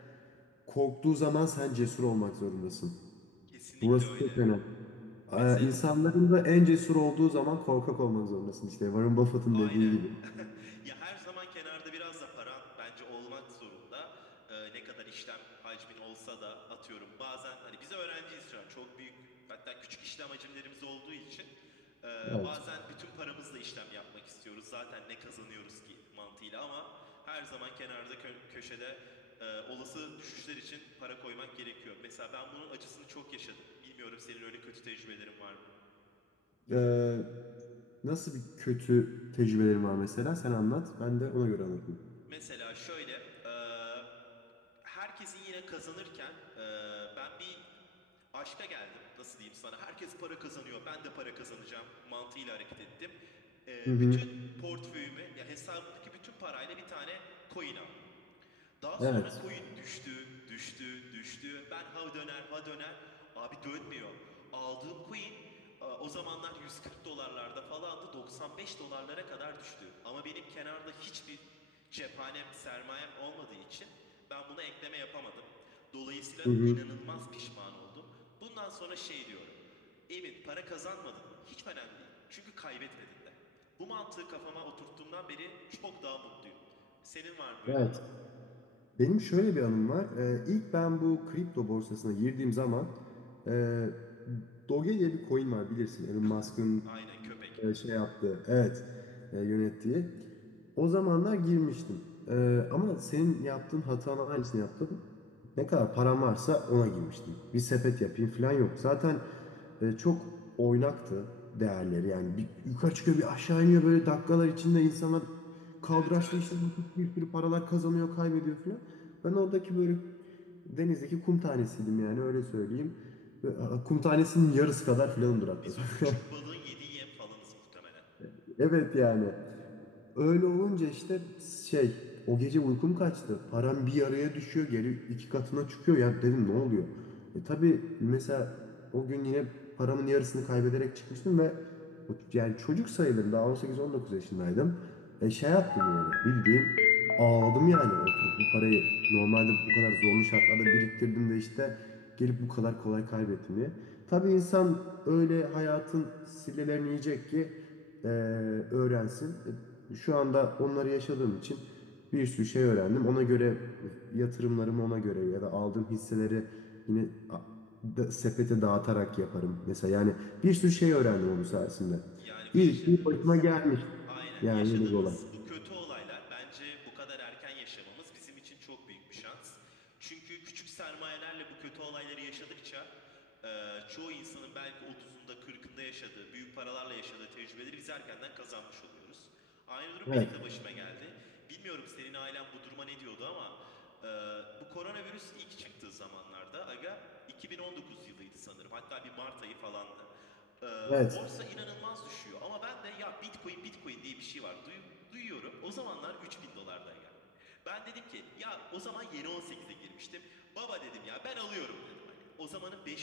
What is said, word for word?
Korktuğu zaman sen cesur olmak zorundasın. Kesinlikle Burası çok öyle. önemli. Ee, Mesela insanların da en cesur olduğu zaman korkak olmak zorundasın işte. Warren Buffett'ın dediği aynen. gibi. Ya her zaman kenarda biraz da paran bence olmak zorunda. Ee, ne kadar işlem hacmin olsa da atıyorum. Bazen hani biz öğrenciyiz şu an. Çok büyük hatta küçük işlem hacimlerimiz olduğu için e, Evet. bazen bütün paramızla işlem yapmak istiyoruz. Zaten ne kazanıyoruz ki mantığıyla ama her zaman kenarda kö- köşede e, olası düşüşler için para koymak gerekiyor. Mesela ben bunun acısını çok yaşadım. Bilmiyorum senin öyle kötü tecrübelerin var mı? Ee, Nasıl bir kötü tecrübelerin var mesela? Sen anlat. Ben de ona göre anlatayım. Mesela şöyle, e, herkesin yine kazanırken e, ben bir aşka geldim. Nasıl diyeyim sana? Herkes para kazanıyor, ben de para kazanacağım mantığıyla hareket ettim. Hı E, hı. bütün portföyümü, ya hesabımdaki bütün parayla bir tane coin aldım. Daha sonra Evet. coin düştü, düştü, düştü. Ben ha döner, ha döner. Abi dönmüyor. Aldığım coin e, o zamanlar yüz kırk dolarlarda falandı. doksan beş dolarlara kadar düştü. Ama benim kenarda hiçbir cephanem, sermayem olmadığı için ben buna ekleme yapamadım. Dolayısıyla Hı hı. inanılmaz pişman oldum. Bundan sonra şey diyorum. Emin para kazanmadın mı? Hiç önemli değil. Çünkü kaybetmedin de. Bu mantığı kafama oturttuğumdan beri çok daha mutluyum. Senin var mı böyle anın? Evet. Benim şöyle bir anım var. Ee, ilk ben bu kripto borsasına girdiğim zaman e, Doge diye bir coin var bilirsin. Elon Musk'ın Aynen köpek. e, şey yaptığı, evet, e, yönettiği. O zamanlar girmiştim. Ee, ama senin yaptığın hatanın aynısını yaptım. Ne kadar param varsa ona girmiştim. Bir sepet yapayım falan yok. Zaten e, çok oynaktı değerleri. Yani bir yukarı çıkıyor bir aşağı iniyor böyle dakikalar içinde insanlar Evet kaldıraçlı evet. işlem yapıp bir sürü paralar kazanıyor, kaybediyor falan. Ben oradaki böyle denizdeki kum tanesiydim yani öyle söyleyeyim. Ve, a, kum tanesinin yarısı kadar falanımdır hatta. Biz o küçük balığın yediği yem falanız muhtemelen. Evet yani. Öyle olunca işte şey o gece uykum kaçtı. Param bir yarıya düşüyor, geri iki katına çıkıyor. Ya dedim ne oluyor? E tabii mesela o gün yine paramın yarısını kaybederek çıkmıştım ve o- yani çocuk sayılırım daha on sekiz on dokuz yaşındaydım. E şey yaptım böyle bildiğin ağladım yani oturup bu parayı normalde bu kadar zorlu şartlarda biriktirdim de işte gelip bu kadar kolay kaybettim diye. Tabii insan öyle hayatın sillelerini yiyecek ki e, öğrensin. E, Şu anda onları yaşadığım için bir sürü şey öğrendim. Ona göre yatırımlarımı ona göre ya da aldığım hisseleri yine a- da- sepete dağıtarak yaparım. Mesela yani bir sürü şey öğrendim onun sayesinde. Yani bu İyi ki başıma yaşadığımız, gelmiş. aynen Yani öyle bir olay. yaşadığımız bu kötü olaylar bence bu kadar erken yaşamamız bizim için çok büyük bir şans. Çünkü küçük sermayelerle bu kötü olayları yaşadıkça e, çoğu insanın belki otuzunda kırkında yaşadığı, büyük paralarla yaşadığı tecrübeleri biz erkenden kazanmış oluyoruz. Aynı durum benim de Evet. başıma geldi. Bilmiyorum senin ailen bu duruma ne diyordu ama e, bu koronavirüs ilk çıktığı zamanlarda aga iki bin on dokuz yılıydı sanırım. Hatta bir Mart ayı falandı. Ee, Evet. borsa inanılmaz düşüyor ama ben de ya Bitcoin Bitcoin diye bir şey var duy- duyuyorum. O zamanlar üç bin dolardayken. Ben dedim ki ya o zaman yeni on sekize girmiştim. Baba dedim ya ben alıyorum dedim. Hani o zamanın beş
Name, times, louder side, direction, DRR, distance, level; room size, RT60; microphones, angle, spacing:
voice 1, 0.7-3.0 3.8-4.6 5.3-10.1 22.3-22.5 36.7-37.3 38.0-42.0 53.9-54.2 59.0-59.3 76.4-76.8 87.7-88.0 89.0-92.9 93.5-94.0 94.3-96.8 97.6-100.2 100.8-105.0 105.6-110.3 110.6-115.3 115.8-120.1 120.7-123.0 123.4-126.2 128.2-129.4 130.1-132.0 132.3-138.5 138.9-141.6 142.1-146.8 147.2-157.7 158.0-159.6 159.9-161.6 162.1-167.5 167.8-172.3 172.5-173.9 174.4-175.2 190.1-190.3 200.9-201.2, left 3 dB, 35° left, 10 dB, 0.4 m, -30 dB
voice 2, 3.5-4.4 5.4-5.8 9.5-10.0 10.2-19.1 19.5-35.7 41.2-41.3 42.3-44.0 44.8-47.6 48.3-54.3 54.6-58.0 58.4-71.4 71.7-83.3 83.8-86.5 87.0-88.0 96.2-96.5 96.8-97.5 115.9-116.6 125.6-128.0 172.2-173.2 174.1-197.0 197.4-204.8 205.1-207.1 207.4-213.0, left 4 dB, 50° left, 3 dB, 1.8 m, -47 dB
sound 1, 145.7-150.9, left 10 dB, 85° left, 0.5 m, -28 dB
29.0 x 13.5 x 9.1 m, 2.9 s
head